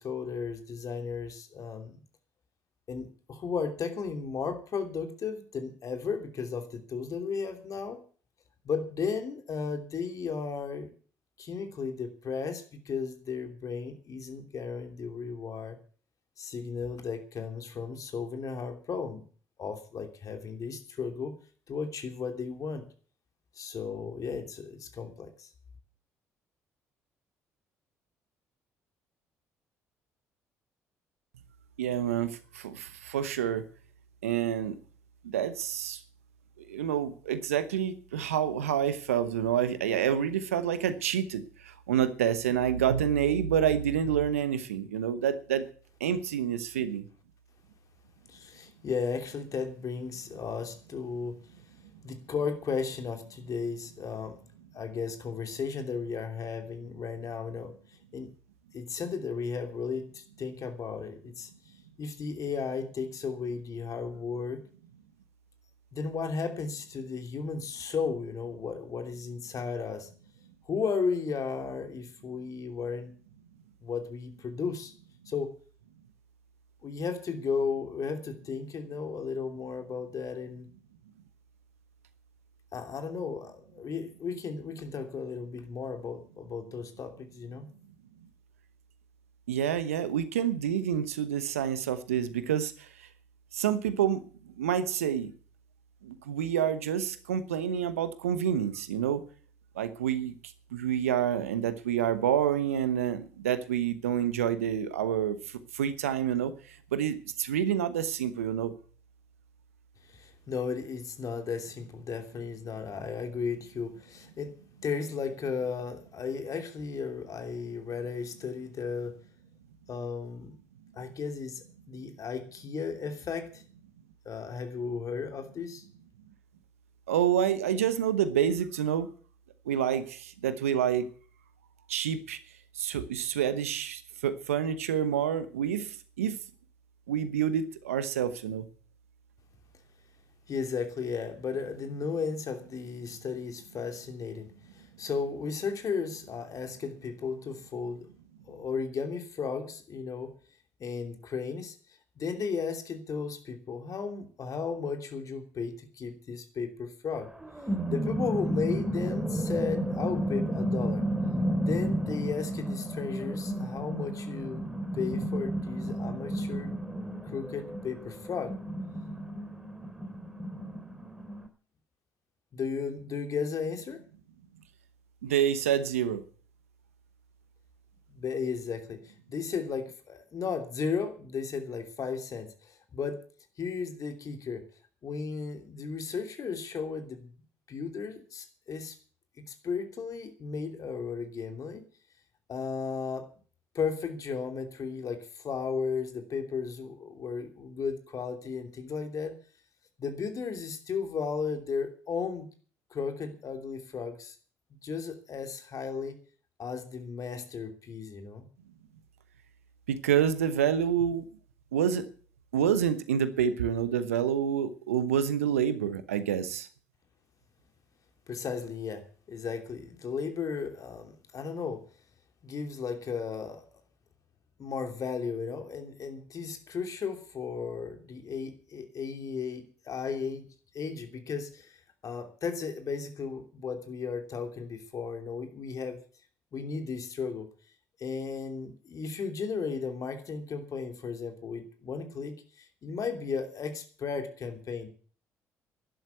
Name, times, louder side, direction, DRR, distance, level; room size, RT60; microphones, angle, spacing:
voice 1, 0.0-2.0 2.9-8.0 8.6-10.9 11.4-15.8 16.4-19.2 19.6-21.3 21.7-22.8 23.5-25.5 48.3-51.4 52.0-54.4 54.7-58.3 58.7-61.5 62.0-64.6 65.9-70.1 70.7-73.1 73.8-74.9 75.3-75.5 76.8-80.7 82.7-87.7 110.1-114.5 114.8-119.2 119.9-120.6 120.9-123.6 124.2-125.8 140.5-148.1 148.5-150.3 150.8-151.8 152.2-157.3 157.9-161.1 161.6-164.6 164.9-166.7 167.3-168.5 172.5-174.0 178.1-183.2 183.6-184.6 185.0-187.3 187.7-189.0 189.5-191.8 192.5-193.3 193.7-199.4 200.0-202.5 202.9-204.4 204.8-206.2 206.6-208.5 218.3-221.9 222.4-223.6 224.6-230.5 230.7-231.8 232.0-236.0 236.5-237.5 238.0-244.9, left 5 dB, 50° left, 6 dB, 2.9 m, -35 dB
voice 2, 31.8-33.6 34.2-34.8 35.3-36.0 36.7-45.7 46.0-47.0 89.5-92.9 93.5-95.3 96.0-99.2 99.8-100.3 100.7-106.5 106.9-108.7 127.1-129.1 129.7-131.1 131.9-132.4 132.8-136.4 137.1-138.6 175.2-176.2 209.9-211.2 211.7-212.1 212.5-216.7, right 9 dB, 85° right, 13 dB, 1.0 m, -28 dB
sound 1, 157.2-171.5, right 1 dB, 5° right, 3.6 m, -32 dB
12.0 x 11.0 x 8.0 m, 0.43 s
hypercardioid pair, 50°, 7 cm